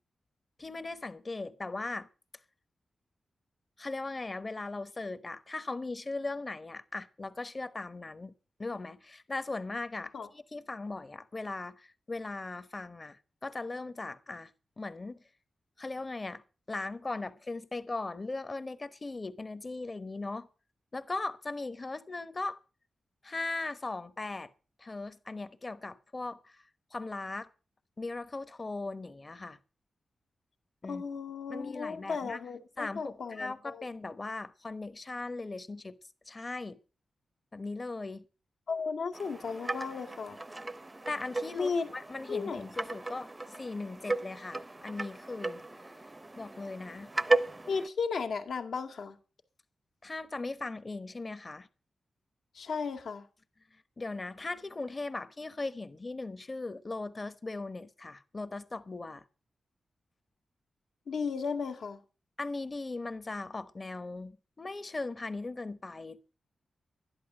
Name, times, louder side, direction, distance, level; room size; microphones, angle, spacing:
voice 1, 0.6-2.1 3.8-8.3 8.6-14.5 14.8-15.2 15.8-16.4 16.7-20.5 20.9-22.6 23.2-24.5 24.8-26.6 26.9-27.5 28.0-29.6 30.8-31.0 31.5-32.4 32.8-36.0 36.3-36.8 37.5-38.2 41.1-46.0 46.4-47.1 50.0-51.7 53.7-59.2 62.4-66.4, left 3 dB, 25° left, 1.0 m, -38 dB
voice 2, 30.8-33.8 38.7-40.4 41.6-41.9 42.3-42.7 47.7-49.2 52.5-53.3 61.1-62.0, left 5 dB, 75° left, 2.1 m, -35 dB
sound 1, 39.1-47.9, right 2 dB, 15° right, 0.6 m, -35 dB
12.5 x 11.0 x 7.4 m
wide cardioid pair, 150°, 0 cm